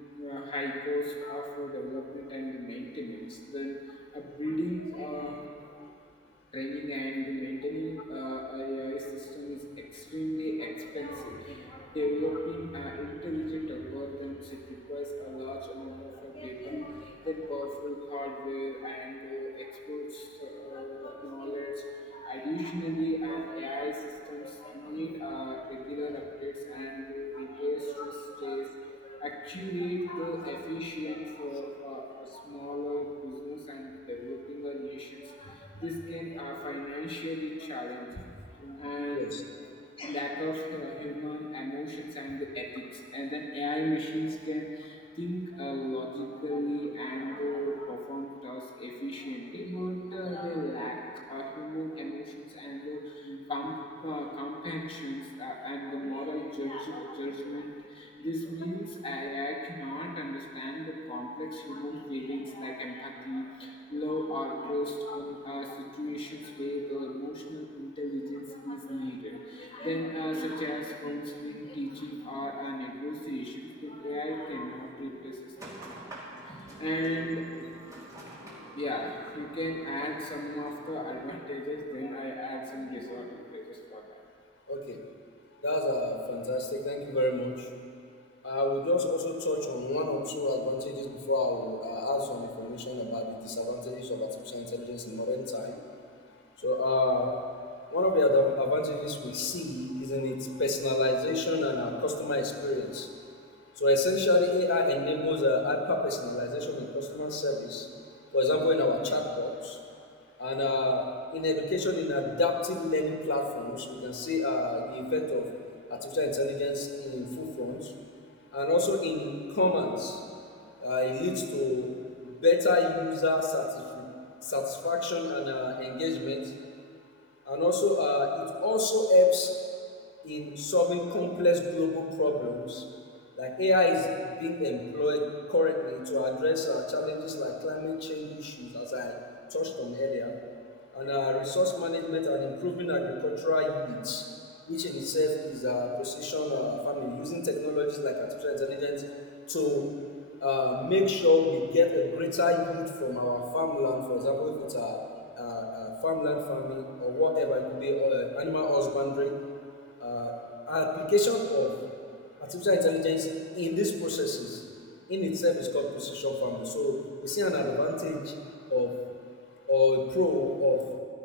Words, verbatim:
uh, high cost of uh, development and maintenance, then uh, building uh, training and maintaining uh, A I system is extremely expensive. Developing uh, intelligent algorithms it requires a large amount of uh, data, then powerful hardware and uh, experts uh, knowledge. Additionally, uh, A I systems need uh, regular updates and uh, repairs to stay accurate, the efficient for uh, a smaller business and developing a nations. This can uh, financially challenging and Yes. lack of uh, human emotions and ethics. And then A I machines can think uh, logically and uh, perform tasks efficiently, but uh, they lack uh, human emotions and uh, com- uh, compassions uh, and the moral judge- judgment. This means A I cannot understand the complex human feelings like empathy, love, or trust in uh, situations where the emotional intelligence is needed. Then, uh, such as counseling, teaching, or uh, negotiations, then A I cannot replace them. And yeah, you can add some of the advantages, then I add some disadvantages for that. Okay, that's uh, fantastic. Thank you very much. I will just also touch on one or two advantages before I will uh, add some information about the disadvantages of artificial intelligence in modern time. So, uh, one of the other advantages we see is in its personalization and uh, customer experience. So, essentially, A I enables uh, hyper personalization in customer service, for example, in our chatbots. And uh, in education, in adaptive learning platforms, we can see uh, the effect of artificial intelligence in full front. And also in commands, uh, it leads to better user satisf- satisfaction and uh, engagement. And also, uh, it also helps in solving complex global problems. Like A I is being employed currently to address uh, challenges like climate change issues, as I touched on earlier, and uh, resource management and improving agricultural yields, which in itself is a precision uh, farming, using technologies like artificial intelligence to uh, make sure we get a greater yield from our farmland. For example, if it's a, a, a farmland farming or whatever, it could be uh, animal husbandry, uh, application of artificial intelligence in these processes in itself is called precision farming. So we see an advantage of or a pro of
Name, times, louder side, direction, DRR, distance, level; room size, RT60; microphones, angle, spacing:
voice 1, 0.2-3.8 4.1-5.8 6.5-38.2 38.5-76.0 76.3-77.9 78.7-84.2 85.2-85.3, equal, 30° left, -1 dB, 1.6 m, -36 dB
voice 2, 39.1-39.4 65.1-65.2 84.7-85.0 85.6-87.6 88.4-95.8 96.6-97.3 97.9-103.1 103.8-107.9 108.3-109.8 110.4-111.1 111.3-115.5 115.9-117.9 118.5-120.2 120.8-121.9 122.2-124.0 124.5-126.5 127.4-129.5 130.2-132.8 133.4-139.1 139.5-140.3 140.9-144.2 144.7-149.0 149.5-149.9 150.4-155.0 155.4-159.3 160.0-160.3 160.7-161.7 162.4-163.3 163.5-164.6 165.1-166.9 167.2-168.3 168.7-168.9 169.7-170.8, left 2 dB, 80° left, 3 dB, 1.5 m, -28 dB
sound 1, 75.6-81.3, right 1 dB, 20° right, 2.8 m, -47 dB
14.0 x 12.0 x 5.7 m, 2.5 s
head